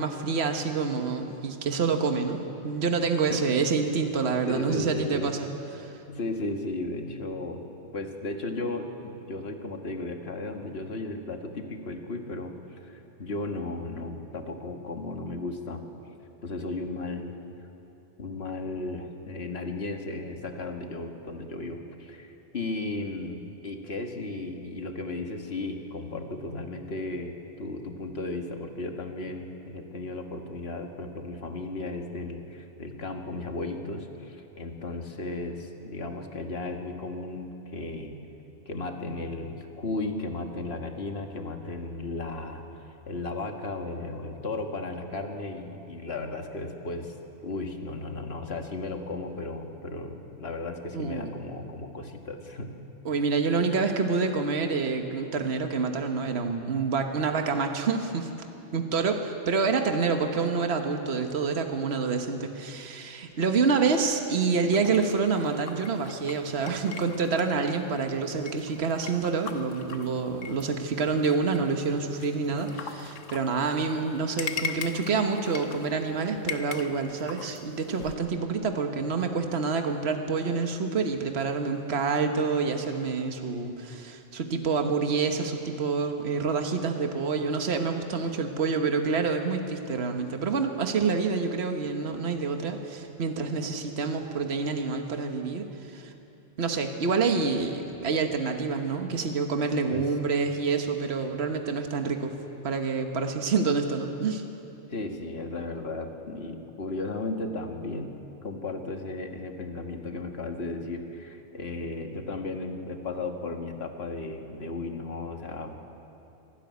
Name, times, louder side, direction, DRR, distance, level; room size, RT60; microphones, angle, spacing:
voice 1, 0.0-5.5 5.8-5.9 50.9-51.4 53.0-58.3 58.7-96.1 96.6-102.3 102.6-104.4, right 4 dB, 60° right, 5 dB, 1.5 m, -27 dB
voice 2, 4.5-5.4 6.1-7.7 7.9-15.8 16.4-17.3 18.2-38.2 38.7-47.1 47.4-52.7 99.9-100.0 104.9-108.1 108.4-115.9, left 2 dB, 55° left, 4 dB, 1.9 m, -35 dB
sound 1, 64.7-78.2, left 6 dB, 85° left, 1.4 m, -41 dB
24.5 x 13.0 x 9.5 m, 2.9 s
omnidirectional pair, 1.3 m